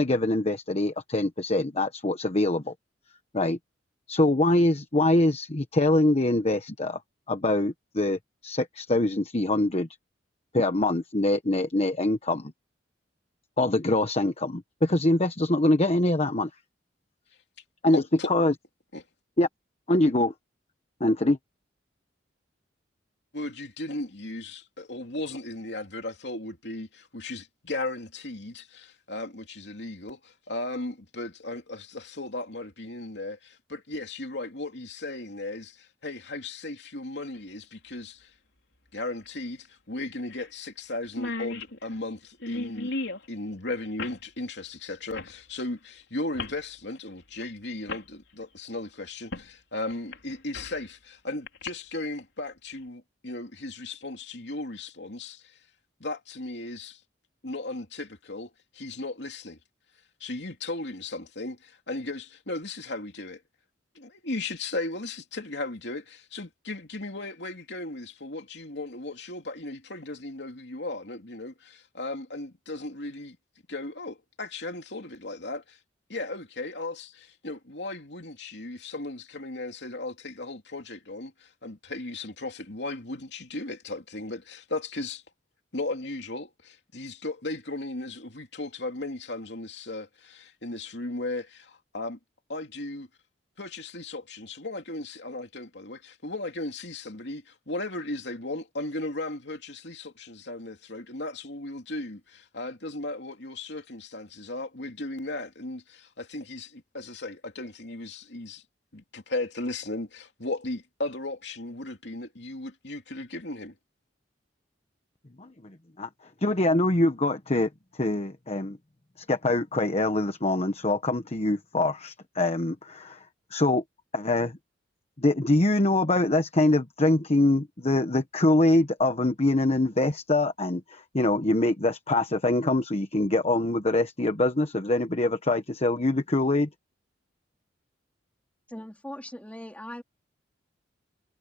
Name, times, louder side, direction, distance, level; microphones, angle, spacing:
voice 1, 0.0-2.7 3.3-3.6 4.1-7.0 7.3-9.9 10.5-12.5 13.6-16.5 17.8-18.0 18.3-18.5 19.4-19.5 19.9-20.3 21.0-21.4 115.4-116.1 116.4-117.7 118.0-118.8 119.2-123.2 123.5-123.8 124.1-124.6 125.2-136.7, left 2 dB, 35° left, 1.1 m, -24 dB
voice 2, 17.9-18.3 18.9-19.0 23.3-38.3 38.9-42.9 43.3-55.6 56.0-57.0 57.4-59.6 60.2-63.4 63.9-73.4 73.7-75.8 76.1-85.2 85.7-92.2 92.5-93.1 93.6-108.6 108.9-113.7, left 2 dB, 65° left, 3.1 m, -36 dB
sound 1, 37.3-37.4 39.2-39.3 39.7-39.8 40.3-40.5 40.8-40.9 41.1-43.3 44.0-44.2 45.1-45.4 46.3-46.6 47.4-47.5 47.9-48.1 49.3-49.5 49.9-50.8 51.5-51.7, left 2 dB, 80° left, 4.7 m, -35 dB
voice 3, 138.7-140.0, left 1 dB, 10° left, 4.2 m, -40 dB
head